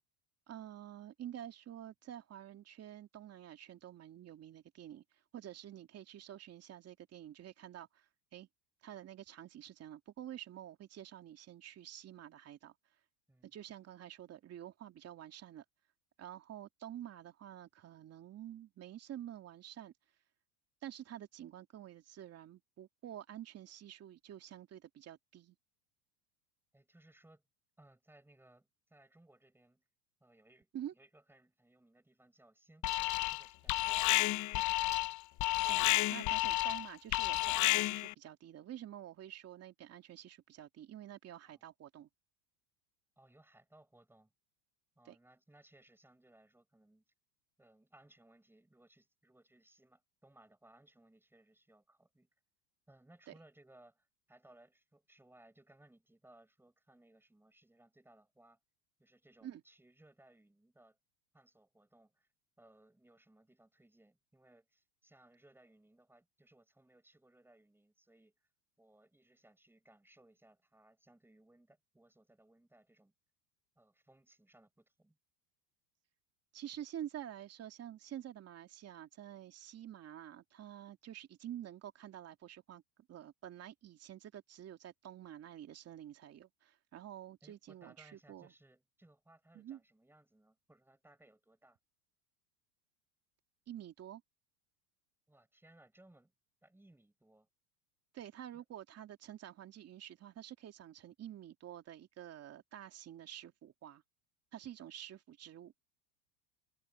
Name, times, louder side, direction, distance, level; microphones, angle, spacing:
voice 1, 0.5-5.0 5.3-8.5 8.8-12.7 13.4-15.6 16.2-19.9 20.8-25.6 30.7-30.9 35.5-42.1 45.0-45.2 53.3-53.4 59.4-59.6 76.5-82.8 83.1-88.5 89.5-89.8 93.7-94.2 98.1-104.0 104.5-105.7, right 11 dB, 30° right, 2.6 m, -49 dB
voice 2, 26.7-27.4 27.8-29.8 30.2-34.1 41.4-41.6 43.2-44.3 45.0-47.0 47.6-52.3 52.9-58.6 59.0-61.0 61.3-62.3 62.6-68.5 68.8-73.1 73.8-75.2 87.4-91.8 95.3-96.3 96.6-97.5 98.5-98.6, right 1 dB, 5° right, 7.6 m, -65 dB
Alarm, 32.8-33.4 33.7-38.1, left 17 dB, 40° left, 0.8 m, -31 dB
supercardioid pair, 130°, 48 cm